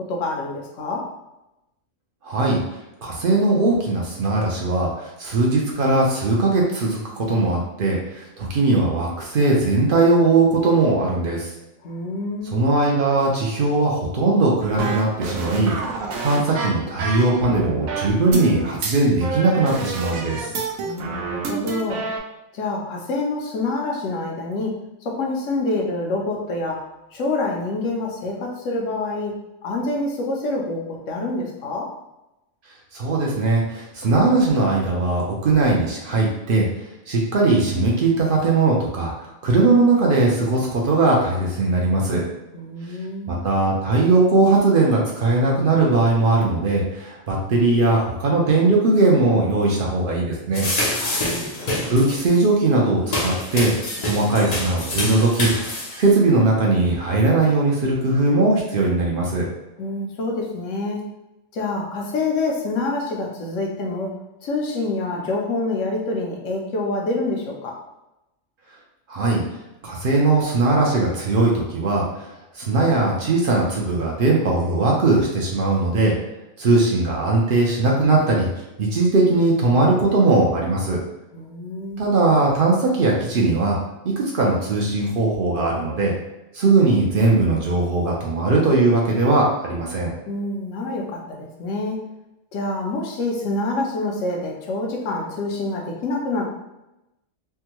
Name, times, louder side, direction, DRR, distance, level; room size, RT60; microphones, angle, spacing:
voice 1, 0.1-1.1 11.8-12.6 20.8-22.0 22.5-24.8 25.0-26.8 27.1-29.4 29.6-31.9 42.5-43.4 50.9-51.4 59.8-61.1 61.5-67.8 81.3-82.1 90.3-92.0 92.5-96.5, left 2 dB, 70° left, 0 dB, 1.0 m, -27 dB
voice 2, 2.2-2.6 3.0-11.5 12.5-20.5 32.9-36.7 37.1-42.2 43.3-50.7 51.9-53.7 54.0-55.5 56.0-59.5 69.1-69.4 69.8-72.3 72.6-76.1 76.6-78.5 78.8-81.0 82.0-83.8 84.0-86.1 86.5-90.1, right 3 dB, 50° right, -2 dB, 0.7 m, -19 dB
sound 1, 14.6-22.2, right 4 dB, 85° right, 1.0 m, -28 dB
sound 2, 50.5-52.4 53.0-56.1, left 1 dB, 45° left, 0.5 m, -26 dB
3.4 x 2.2 x 2.9 m, 0.93 s
omnidirectional pair, 1.4 m